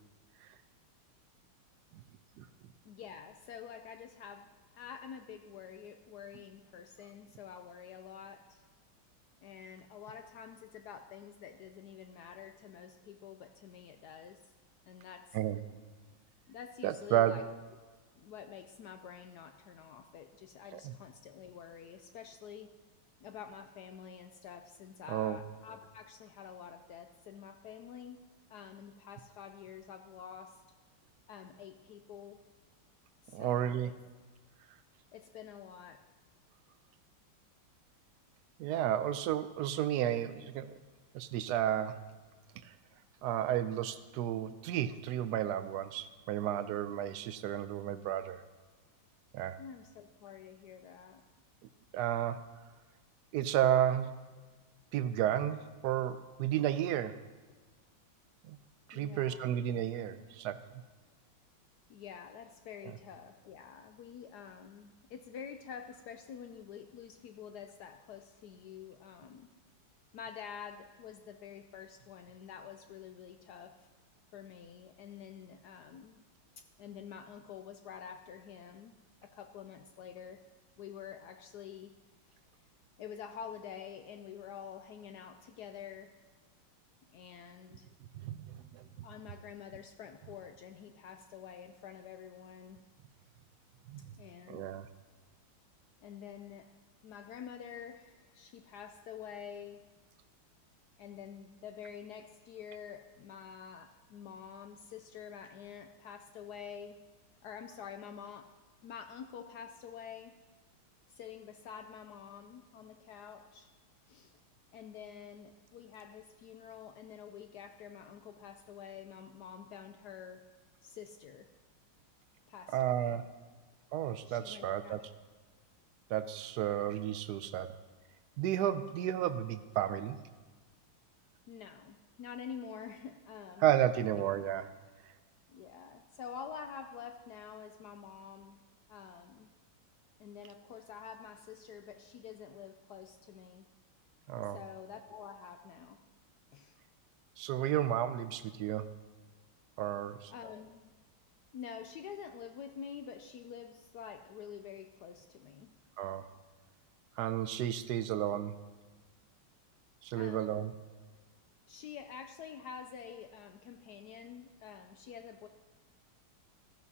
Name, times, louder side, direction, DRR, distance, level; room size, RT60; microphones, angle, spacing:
voice 1, 2.8-8.6 9.4-14.4 14.9-15.4 16.5-17.4 18.2-22.7 23.2-28.2 28.5-30.6 31.3-32.4 33.2-34.1 35.1-36.1 49.6-51.2 58.9-59.6 61.9-69.5 70.1-73.9 74.3-76.2 76.6-79.0 79.2-80.4 80.8-81.9 83.0-86.2 87.1-87.9 89.0-92.8 94.2-94.7 96.0-96.7 97.0-99.8 101.0-107.0 107.4-108.6 108.8-110.4 111.1-113.7 114.1-114.4 114.7-120.4 120.8-121.5 122.5-123.2 124.3-125.0 131.5-133.7 135.5-138.6 138.9-139.5 140.2-143.6 144.5-146.0 146.5-146.8 150.3-150.9 151.5-155.7 160.1-160.6 161.7-165.5, left 8 dB, 80° left, 7 dB, 0.9 m, -48 dB
voice 2, 16.8-17.4 20.7-20.9 25.1-25.4 33.3-33.9 38.6-40.8 41.1-42.0 42.6-42.7 43.2-48.4 49.3-49.6 51.9-52.4 53.3-54.1 54.9-57.2 58.4-58.6 58.9-60.6 62.8-62.9 88.2-88.8 93.9-94.1 94.5-94.9 122.7-123.2 123.9-125.0 126.1-127.7 128.4-130.2 133.6-134.7 144.3-144.6 147.4-148.9 149.8-150.3 156.0-156.3 157.2-158.5 160.0-160.7, right 11 dB, 85° right, 12 dB, 0.8 m, -32 dB
14.5 x 14.5 x 2.8 m, 1.3 s
omnidirectional pair, 2.3 m